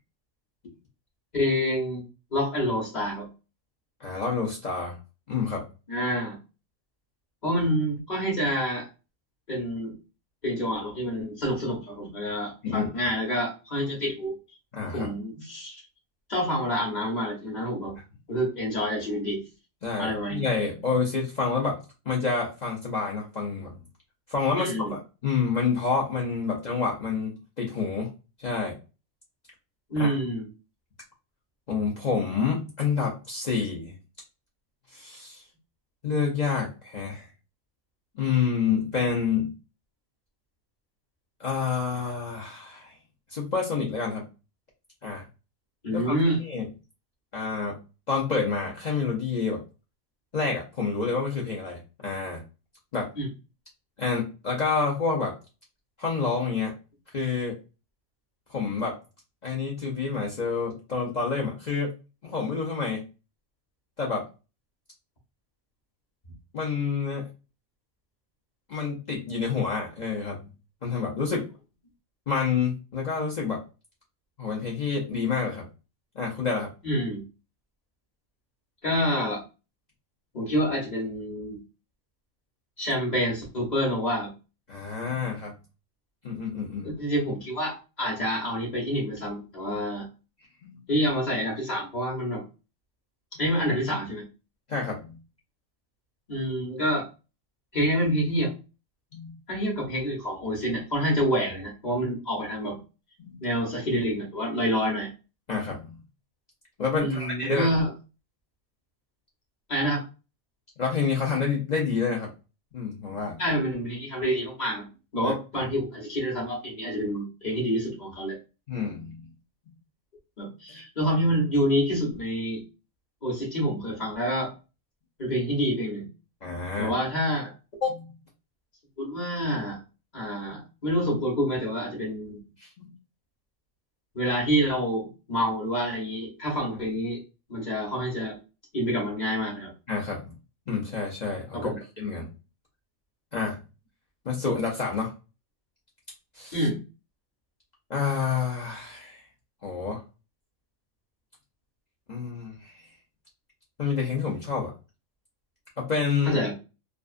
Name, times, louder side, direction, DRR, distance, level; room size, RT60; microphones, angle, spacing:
voice 1, 1.3-2.0 2.3-3.3 5.9-6.4 7.4-8.9 9.5-9.9 10.4-14.4 14.9-15.8 16.3-18.0 18.3-19.4 20.0-20.4 24.6-24.9 29.9-30.5 45.8-46.4 53.2-53.3 76.8-77.2 78.8-79.4 80.3-81.6 82.8-84.3 86.8-90.1 90.9-92.4 93.4-94.3 96.3-97.1 97.7-98.5 99.5-102.8 103.4-105.1 106.9-107.9 109.7-110.0 113.4-114.9 115.1-118.4 120.4-122.6 123.2-124.5 125.2-126.1 126.8-127.5 129.0-129.8 130.1-132.4 134.1-137.2 137.5-138.4 138.7-139.7 141.5-141.8 146.5-146.8 156.2-156.5, equal, 40° left, -3 dB, 0.9 m, -27 dB
voice 2, 4.0-5.0 5.3-5.7 12.6-12.9 14.7-15.1 19.8-23.8 24.3-28.1 28.4-28.7 30.0-30.2 31.7-33.9 34.9-35.4 36.0-37.3 38.2-39.5 41.4-42.9 43.3-44.3 45.0-45.3 45.9-46.2 46.5-46.7 47.3-47.8 48.1-49.6 50.3-52.4 52.9-53.1 54.0-55.3 56.0-56.7 57.1-57.6 58.5-59.0 59.4-61.9 62.2-63.1 64.0-64.3 66.5-67.3 68.7-70.5 70.8-71.5 72.3-73.6 74.4-75.7 76.2-76.7 84.7-85.5 86.2-87.0 90.6-90.7 94.7-95.2 99.1-99.3 103.2-103.3 105.5-106.0 106.8-107.7 110.8-112.3 112.7-113.4 115.2-115.3 118.7-119.3 120.7-120.8 126.4-126.9 127.8-128.1 132.6-132.9 139.9-140.3 140.7-141.7 142.0-142.3 143.3-143.6 144.3-145.1 146.4-146.6 147.9-149.2 149.6-150.0 152.1-152.7 153.8-154.7 155.8-156.4, left 5 dB, 55° left, -3 dB, 0.5 m, -28 dB
2.5 x 2.3 x 2.3 m, 0.30 s
omnidirectional pair, 1.4 m